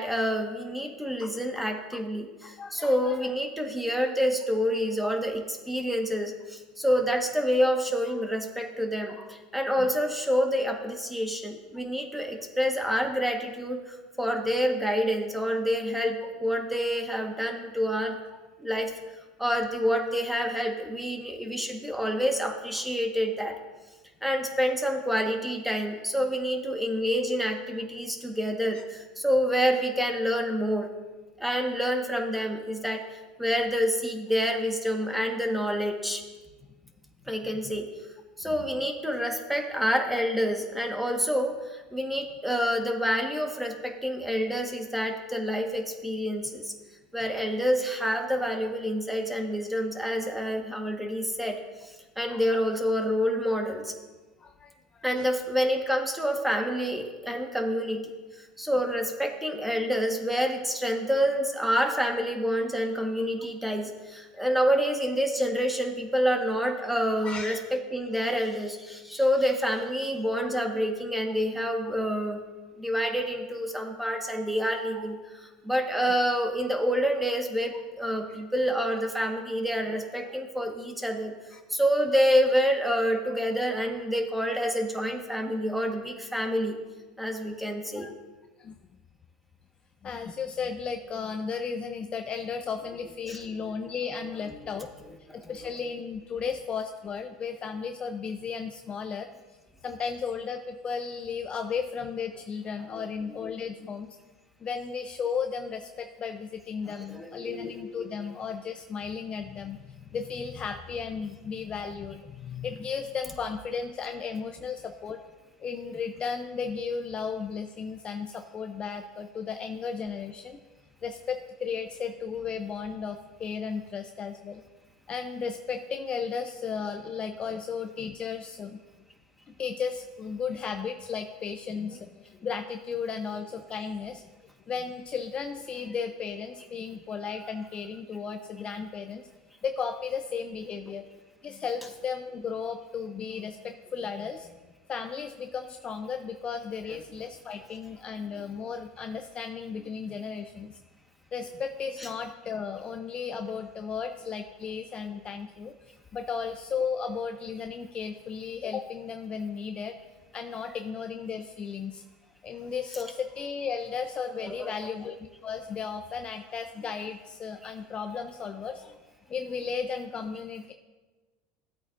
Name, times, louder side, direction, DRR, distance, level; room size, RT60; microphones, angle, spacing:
voice 1, 0.0-18.2 18.6-18.9 19.4-23.5 24.2-30.9 31.4-33.0 33.4-36.2 37.3-37.9 38.4-46.7 47.1-53.9 55.0-58.0 58.4-72.4 72.8-81.3 81.7-86.8 87.2-88.1 93.3-93.4 93.7-93.8 95.6-95.7 102.9-103.0 107.1-107.8 164.6-164.7, equal, ahead, 3 dB, 1.4 m, -28 dB
voice 2, 2.4-3.3 6.9-7.0 9.2-9.3 9.8-9.9 52.3-52.6 54.4-55.3 64.4-64.5 67.2-67.6 70.4-70.5 75.0-75.1 81.5-81.6 88.0-88.1 88.6-88.7 90.0-94.9 95.3-99.3 99.8-104.2 104.6-115.2 115.6-120.6 121.0-124.6 125.1-128.8 129.6-134.2 134.7-139.2 139.6-141.0 141.4-144.6 144.9-150.8 151.3-155.7 156.1-160.0 160.3-162.0 162.4-165.2 165.4-169.0 169.3-170.7, left 6 dB, 30° left, 6 dB, 0.6 m, -35 dB
15.5 x 8.3 x 2.5 m, 1.2 s
supercardioid pair, 100°, 3 cm